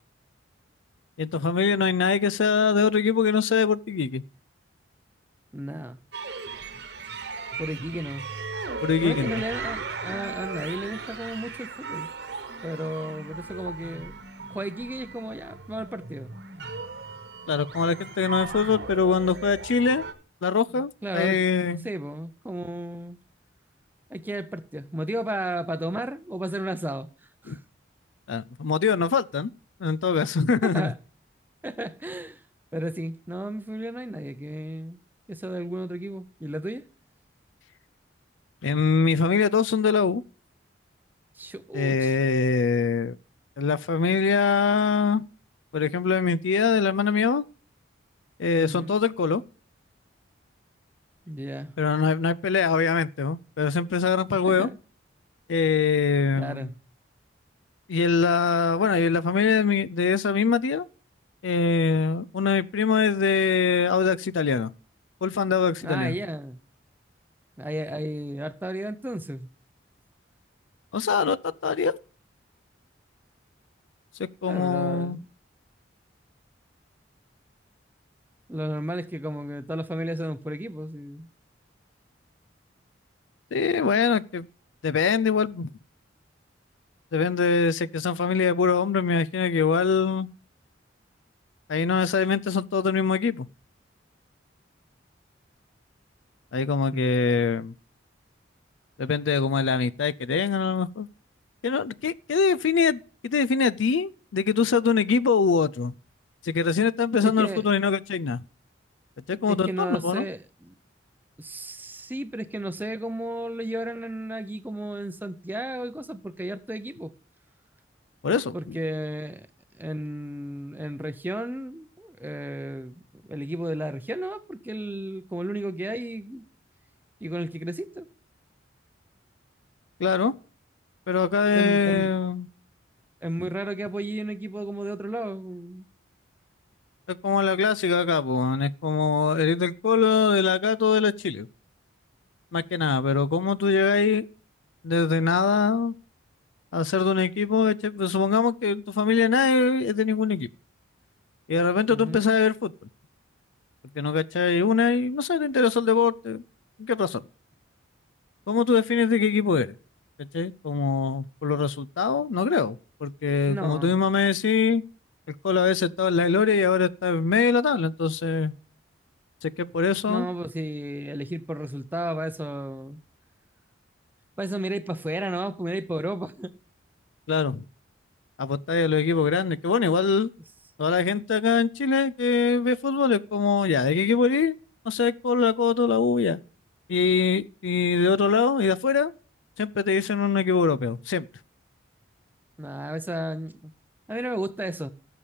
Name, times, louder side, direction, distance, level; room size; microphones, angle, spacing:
voice 1, 1.2-4.2 8.8-9.4 17.5-20.0 20.4-21.9 27.5-27.6 28.3-29.5 29.8-30.9 38.6-40.2 41.7-43.2 43.6-45.2 45.7-47.4 48.4-49.4 51.8-54.7 55.5-56.7 57.9-60.9 61.4-64.7 65.2-66.2 70.9-72.0 74.2-75.2 83.5-84.5 84.8-85.7 87.1-90.3 91.7-93.5 96.5-97.7 99.0-101.1 101.6-105.9 106.4-108.4 109.3-110.3 118.2-118.8 130.0-130.3 131.1-132.5 137.1-141.5 142.5-144.3 144.8-145.9 146.7-150.5 151.5-152.7 154.0-156.4 156.8-157.2 158.5-159.7 160.2-164.8 165.4-168.5 169.4-170.3 177.3-177.6 178.4-180.3 180.8-184.6 184.9-186.4 186.9-189.1 189.6-191.2, left 5 dB, 90° left, 0.5 m, -23 dB
voice 2, 5.5-6.0 7.6-8.2 9.0-12.1 12.6-14.2 14.5-16.3 21.0-21.4 21.8-23.2 24.1-27.1 27.4-27.6 30.6-30.9 31.6-32.4 32.7-35.0 35.3-36.8 41.4-42.2 48.6-49.0 51.3-51.7 54.5-54.8 56.4-56.8 65.8-66.6 67.6-69.5 74.5-75.3 78.5-81.3 96.9-97.4 107.2-107.7 109.5-110.8 111.4-117.1 118.5-119.5 119.8-126.4 127.2-128.1 131.5-132.1 133.2-135.9 151.9-152.2 163.5-163.9 170.1-173.0 174.4-176.5 192.6-193.7 194.1-194.9, right 1 dB, 10° right, 0.6 m, -33 dB
sound 1, 6.1-20.1, right 4 dB, 60° right, 1.1 m, -36 dB
18.0 x 6.9 x 3.3 m
head